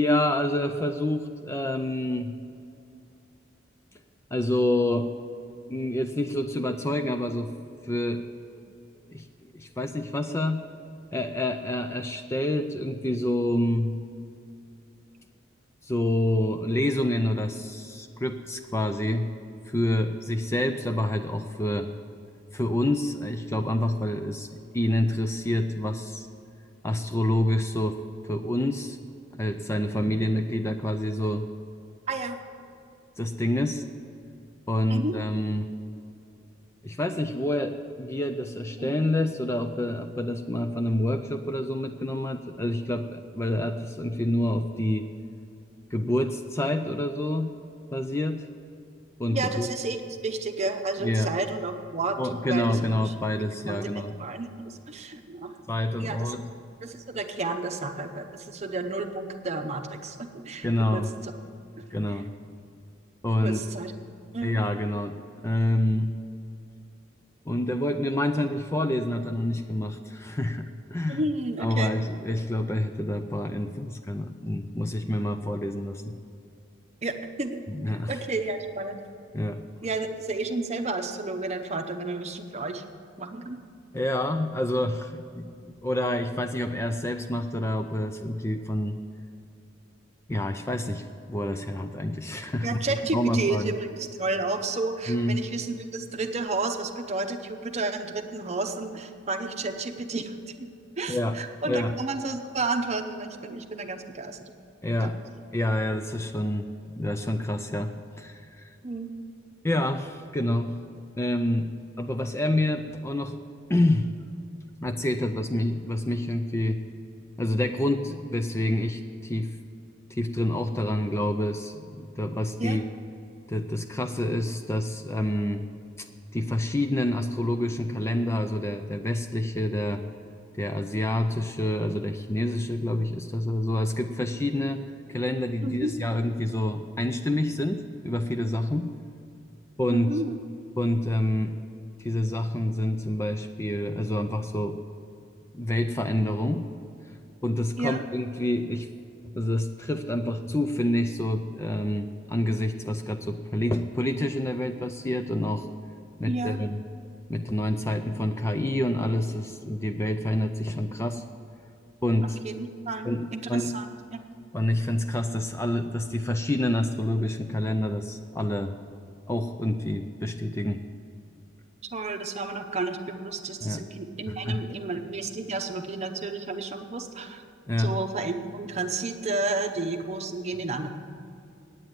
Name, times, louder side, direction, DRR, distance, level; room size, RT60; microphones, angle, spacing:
voice 1, 0.0-2.4 4.3-5.1 5.7-7.5 7.8-8.2 9.1-10.6 11.1-13.9 15.8-19.3 19.6-21.9 22.5-24.5 24.7-26.3 26.8-28.0 28.3-31.5 33.2-33.8 34.7-35.7 36.8-45.1 45.9-47.5 47.9-48.5 49.2-49.7 51.0-51.3 52.2-54.2 55.7-56.4 60.6-61.1 61.9-62.3 63.2-63.6 64.4-66.1 67.5-71.2 71.6-76.1 77.7-78.2 79.3-79.6 83.9-89.0 90.3-92.8 93.1-93.7 95.1-95.4 101.1-101.4 101.7-102.0 104.8-105.2 105.5-108.8 109.6-110.8 111.2-111.7 112.0-113.4 113.7-114.1 114.8-116.8 117.4-119.6 120.1-122.8 123.5-125.7 126.0-126.1 126.3-130.1 130.6-134.8 135.1-139.0 139.8-140.1 140.8-141.6 142.0-144.8 145.5-146.6 147.4-148.9 149.3-155.7 156.2-156.8 157.3-161.2 162.0-162.4 163.0-163.7 164.5-168.8 169.3-170.8 173.6-173.8 174.3-174.6 177.7-178.0, left 1 dB, 15° left, 7 dB, 0.4 m, -27 dB
voice 2, 32.1-32.4 34.9-35.1 38.8-38.9 49.3-52.2 52.5-52.8 53.0-53.1 53.7-55.5 56.0-56.3 56.8-61.0 61.8-61.9 63.4-63.9 64.3-64.6 71.1-71.9 77.0-79.0 79.8-82.8 83.2-83.6 92.6-100.7 101.0-104.4 105.0-105.4 108.8-109.1 122.6-122.8 135.6-135.9 139.9-140.4 147.8-148.0 156.3-156.6 162.2-164.2 171.9-177.4 177.8-180.9, right 3 dB, 35° right, 6 dB, 0.8 m, -31 dB
9.1 x 9.1 x 8.0 m, 2.6 s
head